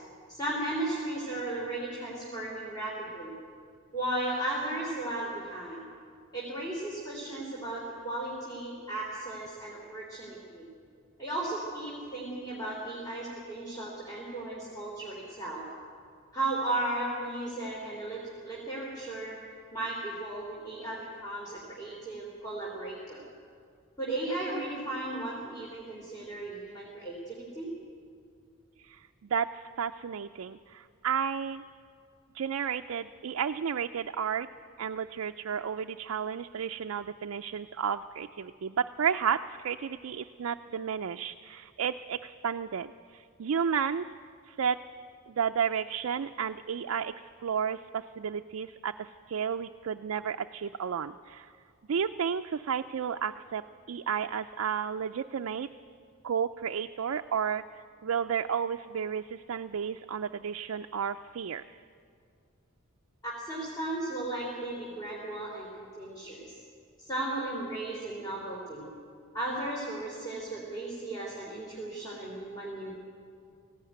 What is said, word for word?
Some industries are already transforming rapidly, while others lag behind. It raises questions about equality, access, and opportunity. I also keep thinking about A I's potential to influence culture itself, how art, music, and lit- literature might evolve when A I becomes a creative collaborator. Could A I redefine what we even consider human creativity? That's fascinating. I generated A I generated art and literature already challenge traditional definitions of creativity, but perhaps creativity is not diminished, it's expanded. Humans set the direction and A I explores possibilities at a scale we could never achieve alone. Do you think society will accept A I as a legitimate co-creator, or will there always be resistance based on the tradition or fear? Acceptance will likely be gradual and contagious. Some will embrace the novelty. Others will resist what they see as an intrusion on human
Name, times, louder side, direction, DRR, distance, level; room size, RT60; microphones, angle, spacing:
voice 1, 0.3-3.4 3.9-5.9 6.3-10.7 11.2-15.6 16.3-19.4 19.7-23.2 24.0-27.7 63.2-66.6 67.0-68.9 69.3-72.9, right 2 dB, 20° left, -4 dB, 3.2 m, -35 dB
voice 2, 28.8-31.6 32.3-34.5 34.8-44.0 44.5-44.8 45.3-47.1 47.4-51.5 51.9-55.7 56.2-61.6, right 7 dB, 70° right, 6 dB, 0.4 m, -32 dB
18.0 x 15.5 x 9.3 m, 2.3 s
head